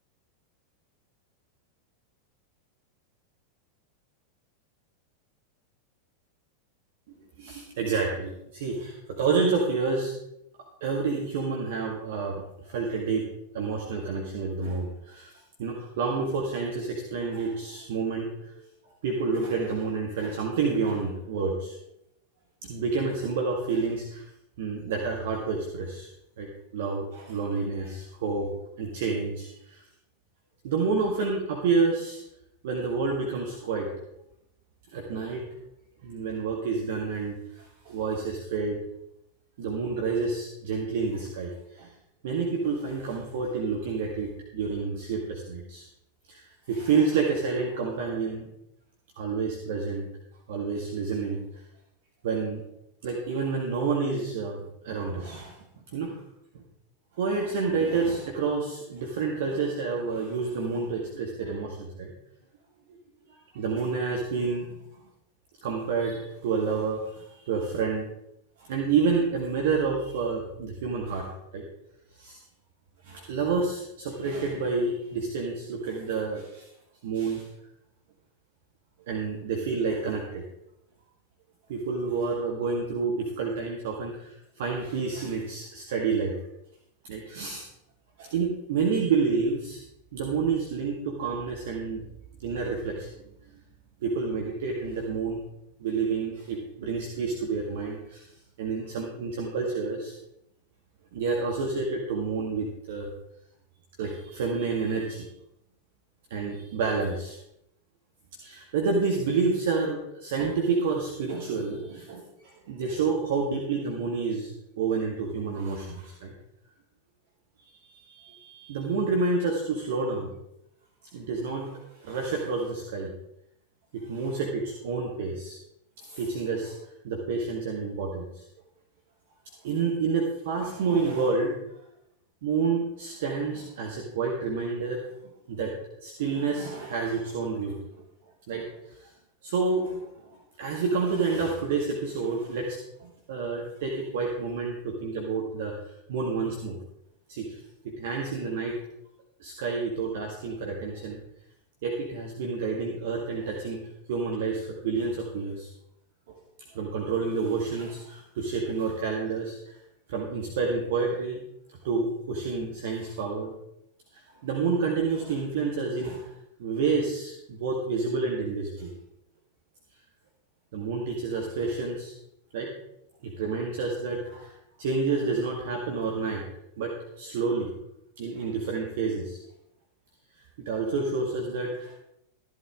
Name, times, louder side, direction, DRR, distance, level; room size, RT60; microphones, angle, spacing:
voice 1, 7.4-10.1 10.8-13.3 13.5-15.3 15.6-18.7 19.0-21.7 22.6-24.2 24.6-26.1 26.4-29.8 30.6-32.2 32.6-33.9 34.9-35.5 36.0-38.8 39.6-41.9 42.2-45.8 46.3-48.5 49.2-50.1 50.5-51.6 52.2-52.6 53.0-55.5 55.9-56.2 56.5-56.6 57.1-62.1 63.5-64.8 65.6-68.1 68.6-71.6 72.2-72.4 73.0-76.7 77.0-77.5 79.1-80.4 81.7-86.4 87.1-87.6 88.2-89.8 90.1-92.0 92.4-93.1 94.0-95.4 95.8-98.2 98.6-100.1 101.1-103.1 104.0-105.3 106.3-107.4 108.4-116.3 117.6-120.3 121.1-123.1 123.9-125.6 126.0-126.7 127.0-128.4 129.6-131.5 132.4-135.0 135.5-135.7 136.0-137.8 138.5-139.1 139.4-146.8 147.3-147.6 147.8-148.8 149.4-151.2 151.8-153.8 154.1-155.7 156.3-156.4 156.7-159.8 160.1-161.4 161.8-163.5 164.1-166.3 166.6-168.9 170.7-172.1 172.5-172.7 173.2-174.5 174.8-176.4 176.8-177.7 178.2-179.4 180.6-182.0, right 4 dB, 55° right, 0 dB, 1.8 m, -29 dB
14.0 x 11.0 x 3.7 m, 0.81 s
figure-of-eight pair, 90°, 0 cm